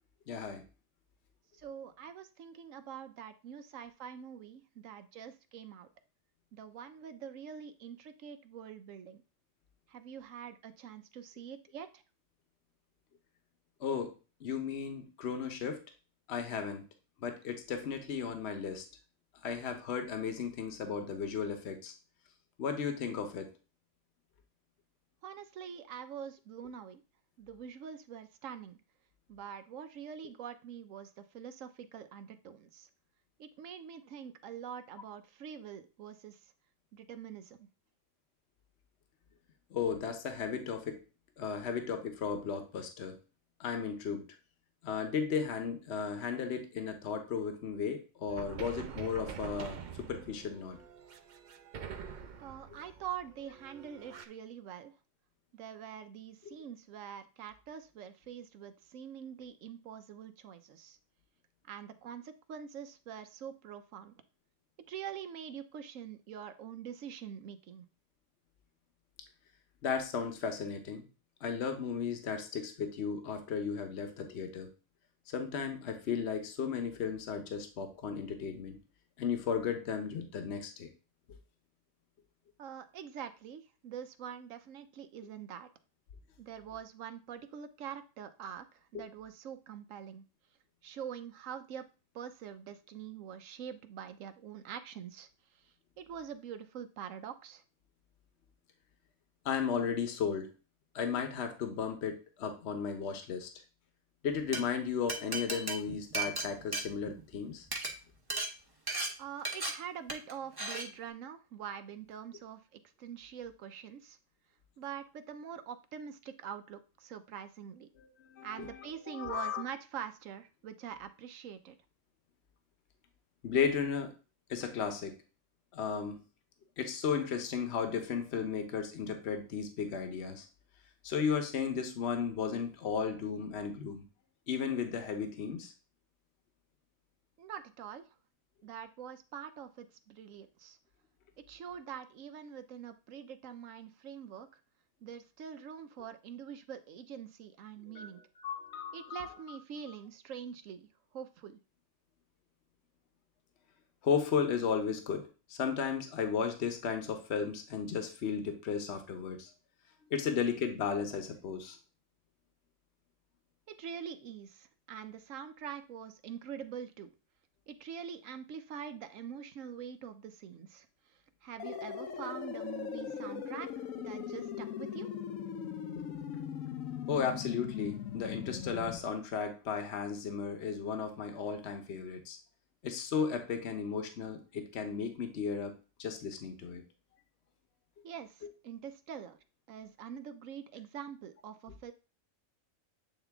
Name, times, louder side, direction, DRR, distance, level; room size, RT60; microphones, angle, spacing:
voice 1, 0.3-0.6 13.8-14.1 14.4-15.8 16.3-16.8 17.2-18.9 19.4-21.9 22.6-23.5 39.7-41.0 41.4-43.2 43.6-44.2 44.8-49.8 50.1-50.8 56.5-56.6 69.8-71.0 71.4-74.7 75.3-78.8 79.2-80.9 88.9-89.1 99.4-100.5 100.9-103.5 104.2-107.7 118.3-118.8 119.1-119.6 123.4-124.1 124.5-125.1 125.7-126.2 126.8-130.5 131.0-134.0 134.5-135.7 147.9-148.1 148.4-149.6 149.9-150.0 154.0-159.5 160.1-161.8 177.1-182.4 182.8-185.7 186.0-186.8, left 6 dB, 55° left, 6 dB, 1.1 m, -35 dB
voice 2, 1.5-5.9 6.5-9.2 9.9-12.0 25.2-27.0 27.4-28.8 29.3-32.9 33.4-36.4 36.9-37.7 52.4-54.9 55.5-61.0 61.7-64.1 64.9-67.8 82.6-85.7 86.4-90.2 90.8-91.9 92.1-95.3 95.5-97.6 109.2-114.2 114.8-117.9 118.4-121.8 137.4-138.0 138.6-140.8 141.5-144.6 145.0-148.2 148.9-151.6 163.8-167.1 167.7-175.1 188.0-189.4 189.7-191.9, right 8 dB, 75° right, 11 dB, 1.0 m, -45 dB
sound 1, 48.3-54.3, right 7 dB, 55° right, 0.5 m, -45 dB
Glass, 104.3-104.6 105.1-107.4 107.6-107.9 108.3-108.5 108.9-109.1 109.5-109.7 110.1-110.3 110.6-110.9, right 2 dB, 20° right, 1.0 m, -35 dB
sound 2, 171.6-179.0, left 8 dB, 80° left, 1.1 m, -40 dB
8.1 x 3.7 x 3.4 m, 0.32 s
omnidirectional pair, 1.4 m